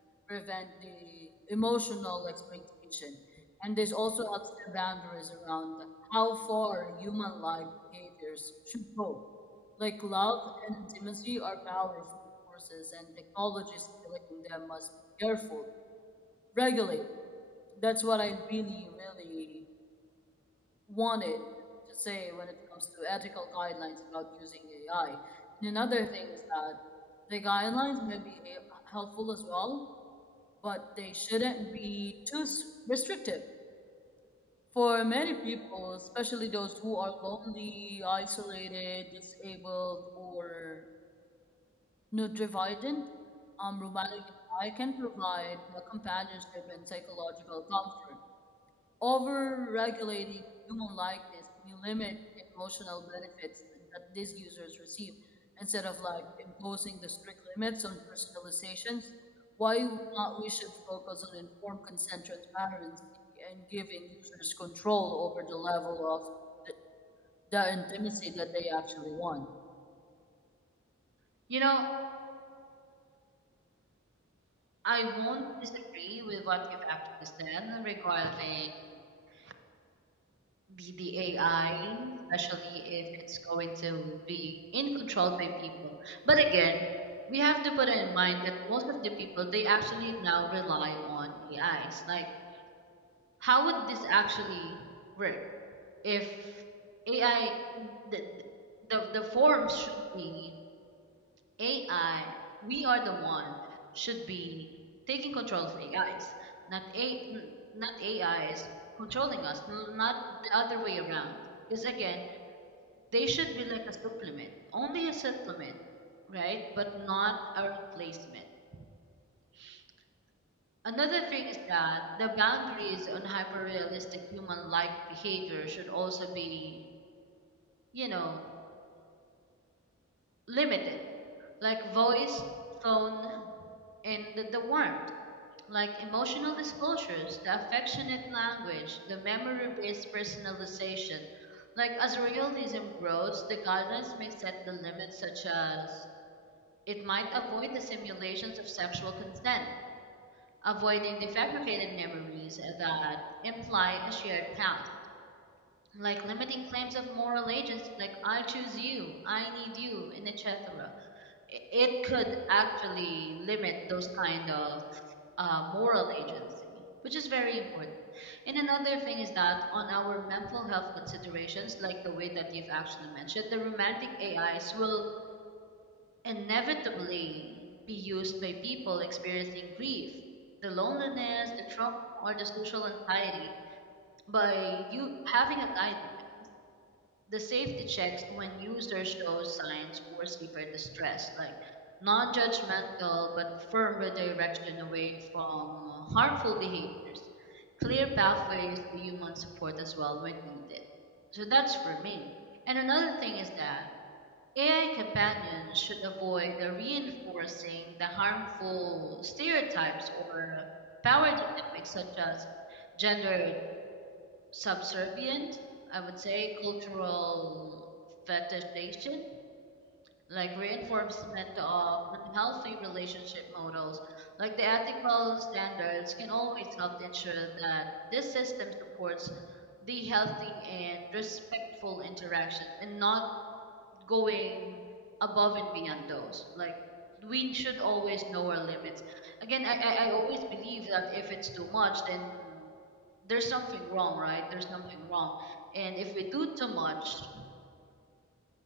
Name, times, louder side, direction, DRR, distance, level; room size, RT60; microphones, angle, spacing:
voice 1, 0.3-3.2 3.6-9.2 9.8-12.1 12.5-14.9 15.2-15.7 16.5-17.1 17.8-19.6 20.9-21.5 21.9-26.8 27.3-29.9 30.6-33.4 34.8-40.9 42.1-43.1 43.6-44.2 44.5-48.2 49.0-50.4 50.7-53.5 53.9-55.1 55.6-59.1 59.6-63.0 63.4-66.3 66.7-66.8 67.5-69.5, left 2 dB, 5° left, 10 dB, 0.3 m, -36 dB
voice 2, 71.5-71.9 74.8-78.7 79.4-79.5 80.7-86.8 87.3-92.3 93.4-94.8 95.2-95.4 96.0-96.6 97.1-98.4 98.9-100.5 101.6-102.3 102.6-103.5 103.9-104.7 105.1-108.7 109.0-110.2 110.4-111.4 111.7-112.2 113.1-115.8 116.3-118.4 119.6-119.8 120.8-126.8 127.9-128.5 130.5-131.0 131.6-132.4 132.8-133.5 134.0-135.0 135.7-146.0 146.9-149.7 150.6-154.8 155.9-160.9 161.2-165.0 165.4-167.9 168.1-175.0 176.2-180.1 180.6-183.5 184.3-186.0 187.3-191.7 192.0-197.2 197.5-200.8 201.3-202.3 202.7-203.9 204.6-210.6 211.0-211.5 211.7-212.4 212.7-213.5 214.5-215.6 215.9-217.8 218.3-219.3 220.3-227.8 228.1-229.3 229.8-233.2 234.0-234.8 235.2-236.7 237.2-242.7 243.2-247.4, right 4 dB, 60° right, 8 dB, 0.7 m, -33 dB
11.5 x 5.3 x 8.1 m, 2.5 s
head